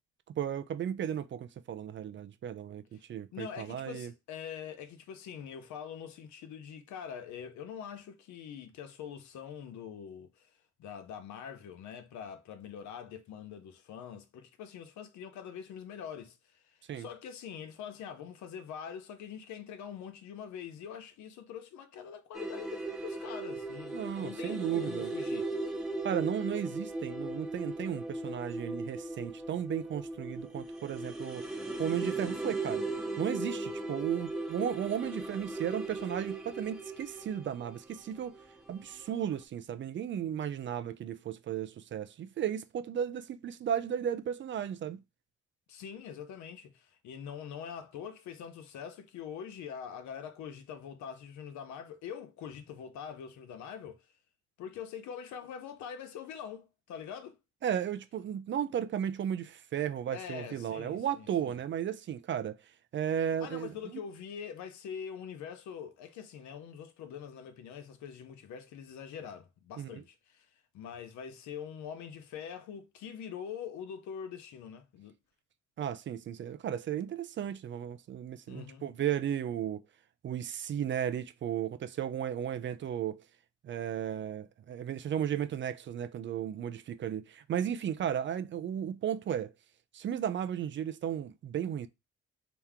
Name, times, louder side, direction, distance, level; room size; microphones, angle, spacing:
voice 1, 0.4-4.1 16.9-17.1 23.9-25.1 26.0-31.5 31.8-32.8 33.2-38.4 38.7-45.0 57.6-62.6 62.9-63.7 69.8-70.0 75.8-79.8 80.2-83.2 83.6-89.5 89.9-91.9, right 9 dB, 40° right, 0.4 m, -35 dB
voice 2, 3.3-10.5 10.8-25.5 45.7-54.1 54.6-57.4 60.1-61.6 63.4-70.5 70.7-75.2 78.5-78.9, left 8 dB, 75° left, 0.8 m, -44 dB
sound 1, 22.3-39.0 39.3-39.4, right 2 dB, ahead, 0.8 m, -38 dB
3.5 x 2.9 x 3.5 m
cardioid pair, 115°, 29 cm